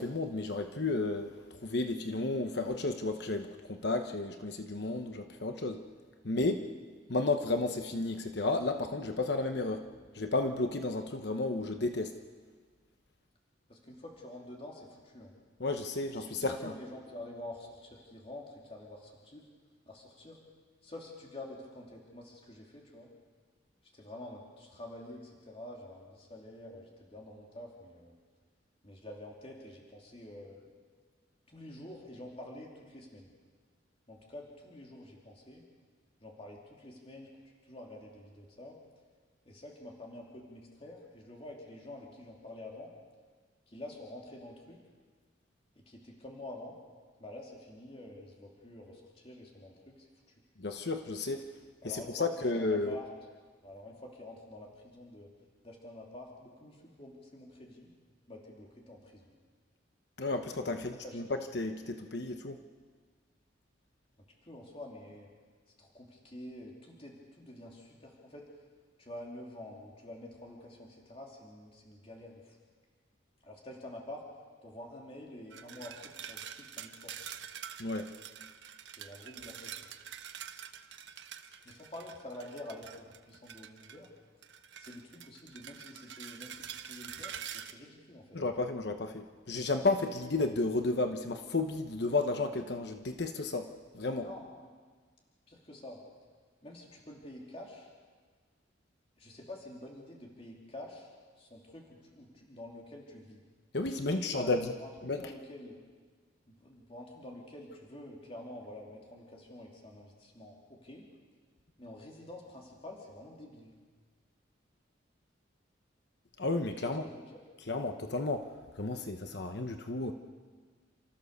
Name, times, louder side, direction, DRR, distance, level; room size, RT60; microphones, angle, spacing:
voice 1, 0.0-5.8 6.2-6.7 7.1-9.9 10.1-12.2 15.6-16.7 50.6-51.4 51.8-53.0 60.2-62.6 77.8-78.1 88.3-94.3 103.7-104.7 105.0-105.2 116.4-117.0 117.7-120.1, left 2 dB, 60° left, 6 dB, 1.0 m, -32 dB
voice 2, 13.7-15.3 16.3-19.4 19.9-20.4 20.8-23.1 23.9-28.2 28.8-30.7 31.5-33.3 34.1-35.6 36.2-37.3 37.6-38.8 39.4-42.9 43.7-44.8 45.7-46.8 47.2-50.3 51.8-53.0 53.6-55.3 55.6-57.9 58.3-59.3 61.0-61.3 64.4-65.3 65.8-68.4 69.0-72.6 73.4-74.2 74.6-77.2 79.0-79.9 81.6-84.1 84.7-88.5 94.2-94.7 95.5-96.0 96.6-97.9 99.2-101.1 101.4-103.4 103.9-104.5 104.8-105.8 106.5-111.1 111.8-113.7 116.8-117.4, left 1 dB, 30° left, -1 dB, 3.0 m, -48 dB
sound 1, 75.5-84.1 84.4-87.7, right 9 dB, 70° right, 1.0 m, -46 dB
29.5 x 14.0 x 6.8 m, 1.5 s
head